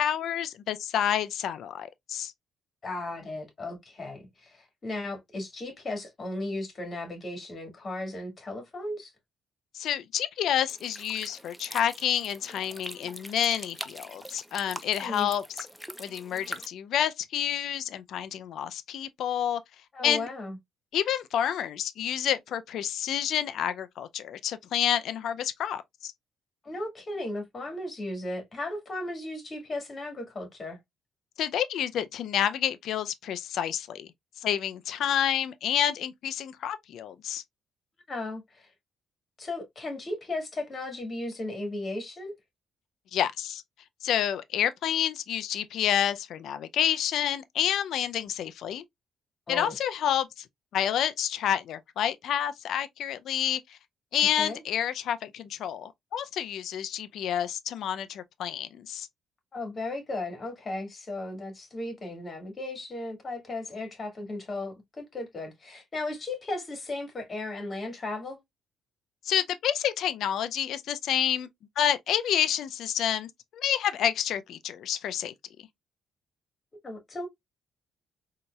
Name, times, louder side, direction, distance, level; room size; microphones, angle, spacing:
voice 1, 0.0-2.3 9.7-15.7 16.0-19.6 20.0-20.3 20.9-26.1 31.4-34.1 34.4-37.4 43.1-43.6 44.0-48.8 49.5-50.4 50.7-53.8 54.1-59.1 69.2-71.5 71.8-75.3, left 10 dB, 75° left, 0.4 m, -29 dB
voice 2, 2.8-9.1 15.0-15.3 19.9-20.6 26.6-30.8 38.1-38.7 39.4-42.3 49.5-49.8 54.2-54.6 59.5-68.4 76.8-77.3, left 2 dB, 35° left, 1.9 m, -36 dB
sound 1, 10.7-16.7, equal, ahead, 0.4 m, -43 dB
3.9 x 2.8 x 2.2 m
cardioid pair, 90°, 0 cm